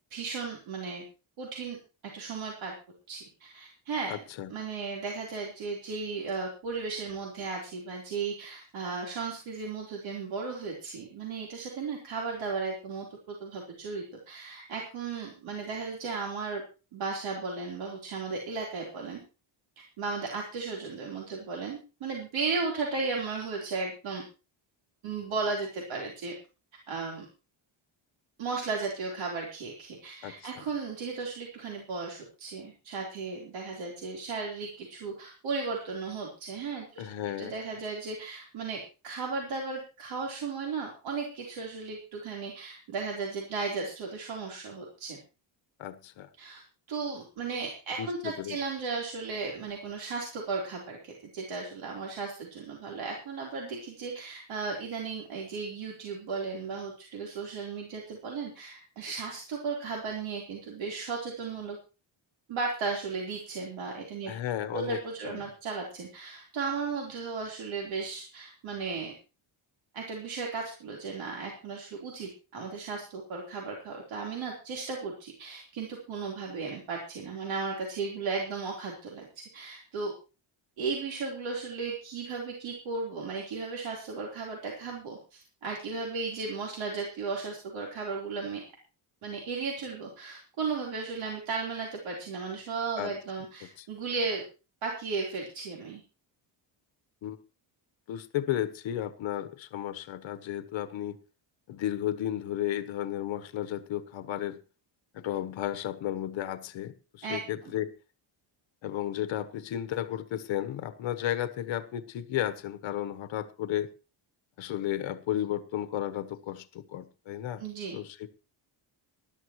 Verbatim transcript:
ভীষণ মানে কঠিন একটা সময় পার করছি। হ্যাঁ? আচ্ছা। মানে দেখা যায় যে যেই আ পরিবেশের মধ্যে আছি বা যেই আ সংস্কৃতির মধ্য দিয়ে আমি বড় হয়েছি, মানে এটার সাথে না খাবার-দাবার একদম ওতপ্রোতভাবে জড়িত। এখন মানে দেখা যাচ্ছে আমার বাসা বলেন বা হচ্ছে আমাদের এলাকায় বলেন বা আমাদের আত্মীয়স্বজনদের মধ্যে বলেন, মানে বেড়ে ওঠাটাই আমার হয়েছে একদম উম বলা যেতে পারে যে আম মসলা জাতীয় খাবার খেয়ে, খেয়ে। আচ্ছা। এখন যেহেতু আসলে একটুখানি বয়স হচ্ছে, সাথে দেখা যায় যে শারীরিক কিছু পরিবর্তনও হচ্ছে, হ্যাঁ? তো সেক্ষেত্রে হ্যাঁ, দেখা যায় যে মানে খাবার-দাবার খাওয়ার সময় না অনেক কিছু আসলে একটুখানি দেখা যায় যে ডাইজেস্ট হতে সমস্যা হচ্ছে। আচ্ছা। তো মানে এখন বুঝতে পেরেছি। চাচ্ছিলাম যে আসলে মানে কোনো স্বাস্থ্যকর খাবার খেতে, যেটা আসলে আমার স্বাস্থ্যের জন্য ভালো। এখন আবার দেখি যে আ ইদানিং এই যে YouTube বলেন বা হচ্ছে হলো গিয়ে সোশ্যাল মিডিয়াতে বলেন, স্বাস্থ্যকর খাবার নিয়ে কিন্তু বেশ সচেতনমূলক বার্তা আসলে দিচ্ছেন বা এটা নিয়ে হ্যাঁ, প্রচার অনেক আ প্রচারণা চালাচ্ছেন। তো আমার মধ্যেও আসলে বেশ মানে একটা বিষয় কাজ করলো যে না এখন আসলে উচিত আমাদের স্বাস্থ্যকর খাবার খাওয়া। তো আমি না চেষ্টা করছি। কিন্তু কোনোভাবেই আমি পারছি না। মানে আমার কাছে এগুলো একদম অখাদ্য লাগছে। তো এই বিষয়গুলো আসলে কিভাবে কি করব? মানে কিভাবে স্বাস্থ্যকর খাবারটা খাবো? আর কিভাবে এই যে মসলা জাতীয় অস্বাস্থ্যকর খাবারগুলো আমি মানে এড়িয়ে চলবো? কোনোভাবে আসলে আমি তাল মেলাতে পারছি না। মানে সব আচ্ছা, একদম আচ্ছা, আচ্ছা। গুলিয়ে পাকিয়ে ফেলছি আমি। হুম, বুঝতে পেরেছি আপনার সমস্যাটা। যেহেতু আপনি দীর্ঘদিন ধরে এই ধরনের মসলা জাতীয় খাবারের একটা অভ্যাস আপনার মধ্যে আছে। তো একদম। সেক্ষেত্রে এবং যেটা আপনি চিন্তা করতেছেন, আপনার জায়গা থেকে আপনি ঠিকই আছেন। কারণ হঠাৎ করে আসলে আ পরিবর্তন করাটা তো কষ্টকর, তাই না? জি। তো সে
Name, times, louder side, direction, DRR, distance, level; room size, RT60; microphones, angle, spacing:
voice 1, 0.1-1.0 1.4-1.8 2.1-2.7 3.1-4.2 4.5-16.6 16.9-19.2 19.8-24.2 25.0-26.3 26.9-27.2 28.4-37.1 37.4-45.2 46.4-61.8 62.5-64.3 64.7-69.1 69.9-80.1 80.8-88.6 89.2-94.4 94.8-96.0 107.2-107.7 117.6-118.0, right 4 dB, 70° right, -1 dB, 3.9 m, -35 dB
voice 2, 4.1-4.5 30.2-30.5 37.0-37.5 45.8-46.3 48.0-48.6 64.3-65.0 65.3-65.5 93.0-93.1 93.8-93.9 97.2-97.4 98.1-101.2 101.7-104.6 105.1-107.9 108.8-113.9 114.6-117.6 117.9-118.3, left 12 dB, 70° left, 9 dB, 1.2 m, -33 dB
19.5 x 12.0 x 3.1 m, 0.33 s
cardioid pair, 145°, 48 cm